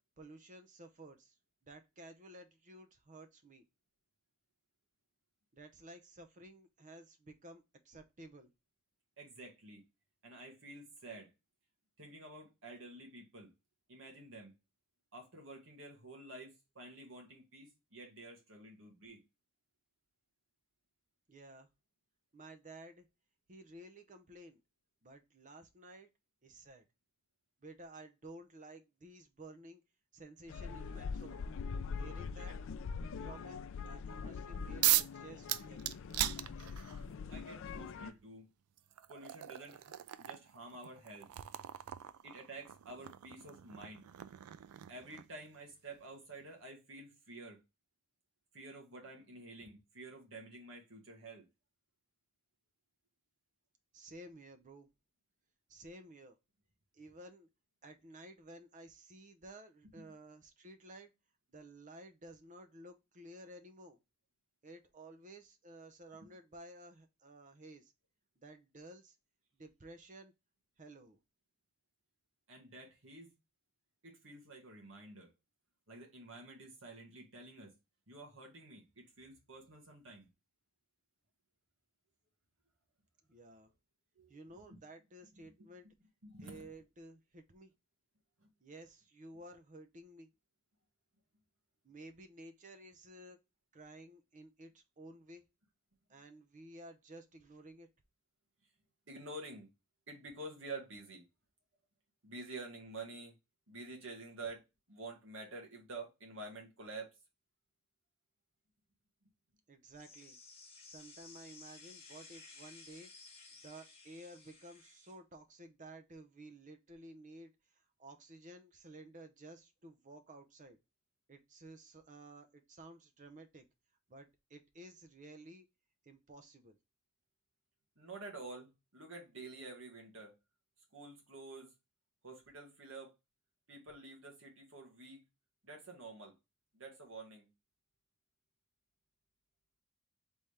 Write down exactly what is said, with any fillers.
Pollution suffers. That casual attitude hurts me. That's like suffering has become acceptable. Exactly. And I feel sad thinking about elderly people. Imagine them after working their whole lives finally wanting peace, yet they are struggling to breathe. Yeah, my dad, he really complained. But last night he said, Beta, I don't like these burning sensation in my throat. Hearing that from him, I honestly feel my chest empty. I get emotional too. Pollution doesn't just harm our health, it attacks our peace of mind. Every time I step outside, I feel fear. Fear of what I'm inhaling, fear of damaging my future health. Same here, bro. Same here. Even at night when I see the uh, street light, the light does not look clear anymore. It always uh, surrounded by a, h- a haze that dulls depression. Hello. And that haze, it feels like a reminder. Like the environment is silently telling us, you are hurting me. It feels personal sometimes. Yeah. You know that uh, statement, it uh, hit me. Yes, you are hurting me. Maybe nature is uh, crying in its own way and we are just ignoring it. Ignoring it because we are busy. Busy earning money, busy chasing that won't matter if the environment collapse. Exactly. Sometimes I imagine what if one day the air becomes so toxic that uh, we literally need oxygen cylinder just to walk outside. It's uh, s- uh, it sounds dramatic, but it is really impossible. Not at all. Look at Delhi every winter. Schools close, hospitals fill up, people leave the city for week. That's a normal. That's a warning.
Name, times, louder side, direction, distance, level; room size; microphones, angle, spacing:
voice 1, 0.2-1.4 1.6-3.6 5.5-8.5 21.3-21.7 22.3-23.1 23.5-24.6 25.0-26.1 26.4-26.8 27.6-29.8 30.1-31.4 32.0-32.6 33.2-36.0 53.9-54.9 55.7-56.4 56.9-57.5 57.8-61.1 61.5-64.0 64.6-67.9 68.4-69.2 69.6-70.3 70.8-71.2 83.3-83.7 84.3-85.9 86.4-87.7 88.6-90.3 91.8-93.4 93.7-95.4 96.1-97.9 109.7-110.4 110.8-113.1 113.5-120.8 121.3-123.7 124.1-125.7 126.0-126.8, right 1 dB, 35° right, 0.7 m, -54 dB
voice 2, 9.2-9.8 10.2-11.3 12.0-13.5 13.9-14.5 15.1-19.2 37.3-38.5 39.1-41.3 42.2-44.1 44.9-47.6 48.5-51.4 60.0-60.1 66.2-66.3 72.5-73.3 74.0-75.3 75.9-77.7 78.1-80.3 84.1-84.4 84.7-84.8 85.4-85.7 86.2-86.7 88.4-88.5 99.1-99.7 100.1-101.2 102.2-103.3 103.7-104.6 104.9-107.1 128.0-130.3 130.9-131.7 132.2-133.1 133.7-135.2 135.6-136.3 136.7-137.5, right 2 dB, 65° right, 1.6 m, -50 dB
sound 1, 30.5-38.1, left 5 dB, 65° left, 0.4 m, -43 dB
sound 2, 34.8-35.2 35.5-37.0 38.2-38.3 38.8-45.4, right 14 dB, 90° right, 0.3 m, -37 dB
sound 3, 109.9-115.2, left 4 dB, 25° left, 1.2 m, -56 dB
4.1 x 3.6 x 3.2 m
head